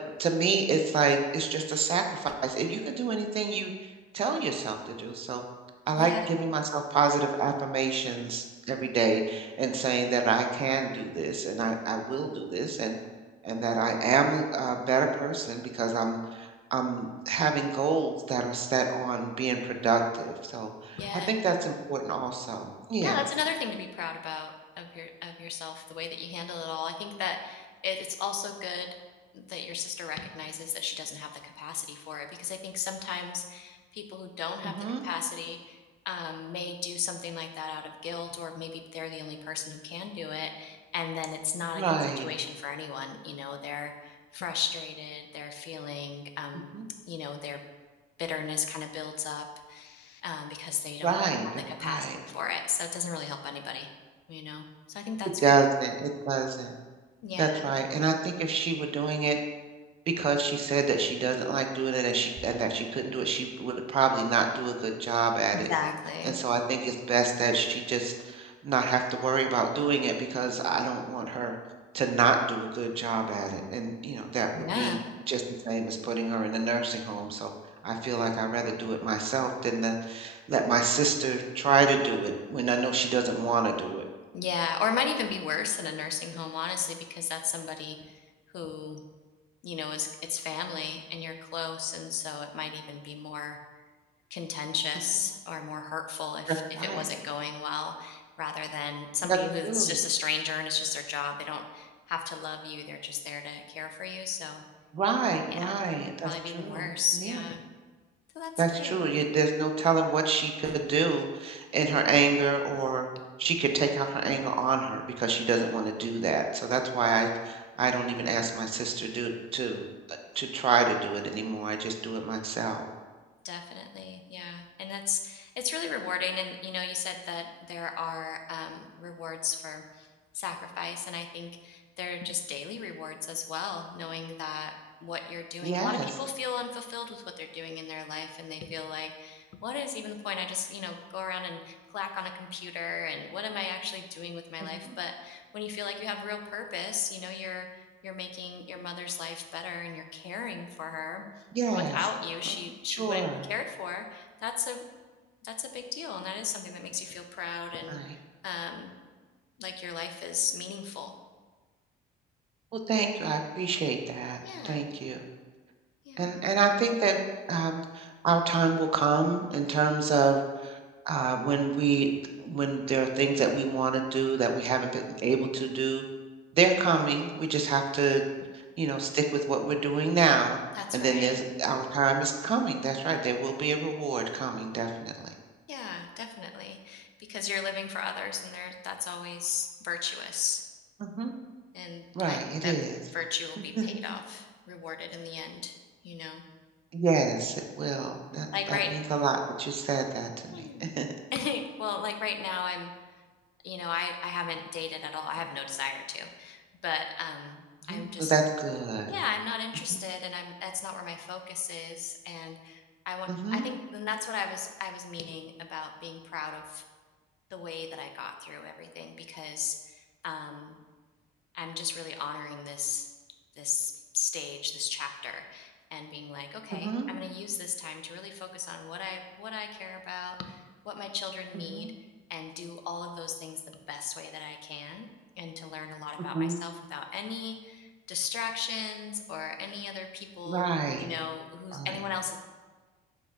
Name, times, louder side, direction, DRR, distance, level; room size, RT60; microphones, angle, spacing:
voice 1, 0.2-5.4 5.9-13.0 13.4-23.2 34.8-35.0 41.8-42.3 46.7-46.8 51.0-52.2 55.4-56.7 57.4-59.4 60.2-65.7 66.2-71.6 71.9-75.0 75.3-77.5 77.8-84.1 96.8-97.0 99.3-99.4 99.6-99.9 104.9-106.8 107.2-107.3 108.6-113.1 113.4-122.8 135.6-136.1 144.6-144.7 151.5-152.0 153.0-153.4 157.9-158.1 162.7-165.2 166.2-167.2 167.5-170.8 171.1-172.1 172.4-176.0 176.5-178.2 178.5-180.6 180.9-185.3 191.0-191.3 192.2-193.0 193.8-194.0 196.9-201.1 207.9-209.1 209.9-210.0 213.3-213.7 226.7-227.1 231.7-231.9 236.3-236.6 240.5-241.1 241.7-241.9, right 5 dB, 35° right, 6 dB, 0.4 m, -28 dB
voice 2, 6.0-6.3 21.0-21.3 23.0-29.0 29.3-34.8 35.0-47.6 48.2-51.2 51.6-53.9 54.3-55.5 57.2-57.7 65.5-66.4 74.5-75.1 84.3-88.2 88.5-89.0 89.6-93.6 94.3-104.6 105.5-105.8 106.0-107.6 108.3-109.0 123.4-130.1 130.3-154.9 155.4-158.9 159.6-161.1 164.4-164.9 166.1-166.3 180.7-181.4 185.7-190.7 191.7-192.8 193.1-195.8 196.0-196.4 198.5-198.9 200.5-200.9 201.3-203.2 203.6-208.3 209.1-216.8 217.5-220.8 221.5-223.1 223.6-231.9 232.3-233.6 233.9-235.1 235.4-242.4, left 8 dB, 75° left, 7 dB, 0.4 m, -35 dB
4.3 x 3.5 x 2.2 m, 1.3 s
cardioid pair, 110°, 17 cm